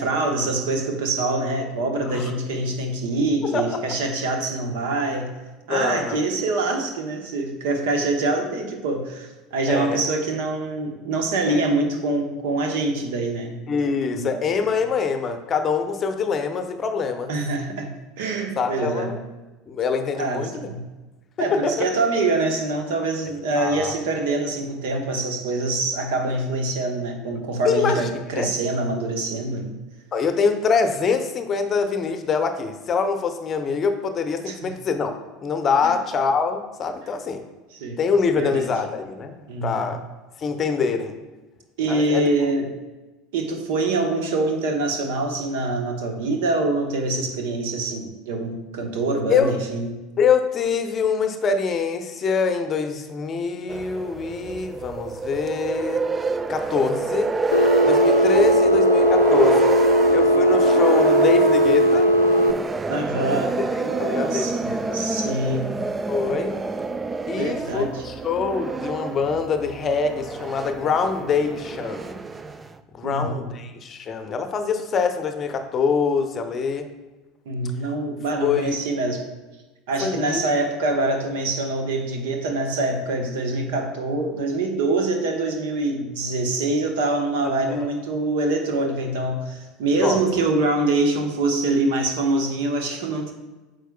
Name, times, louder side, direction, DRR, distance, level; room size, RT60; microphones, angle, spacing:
voice 1, 0.0-5.4 5.7-13.6 14.1-14.3 17.3-19.1 20.2-20.8 21.4-29.7 34.5-34.7 35.8-35.9 37.7-38.0 38.4-38.6 39.5-39.9 41.8-42.7 43.3-49.9 62.9-63.5 63.8-65.7 67.3-68.0 73.0-73.5 77.5-79.2 79.9-93.3, right 2 dB, 60° right, 4 dB, 1.0 m, -25 dB
voice 2, 5.7-6.2 9.7-10.0 11.5-11.6 13.7-17.3 18.6-19.2 19.7-20.7 21.5-21.9 23.6-23.9 27.6-28.1 28.3-28.5 30.1-35.1 35.4-37.4 38.0-40.0 40.4-41.2 41.9-42.3 49.3-49.6 50.2-56.0 56.5-57.4 57.8-59.7 60.1-62.1 63.3-65.0 66.1-66.6 67.3-72.2 72.9-76.9 78.4-78.8 80.0-80.4 87.4-87.9 90.0-90.2, left 5 dB, 30° left, 7 dB, 0.7 m, -24 dB
sound 1, 53.7-72.8, right 3 dB, 20° right, 0.3 m, -27 dB
Telephone, 57.5-62.5, equal, 80° left, 0.3 m, -17 dB
9.1 x 6.4 x 2.3 m, 1.2 s
figure-of-eight pair, 70°, 0 cm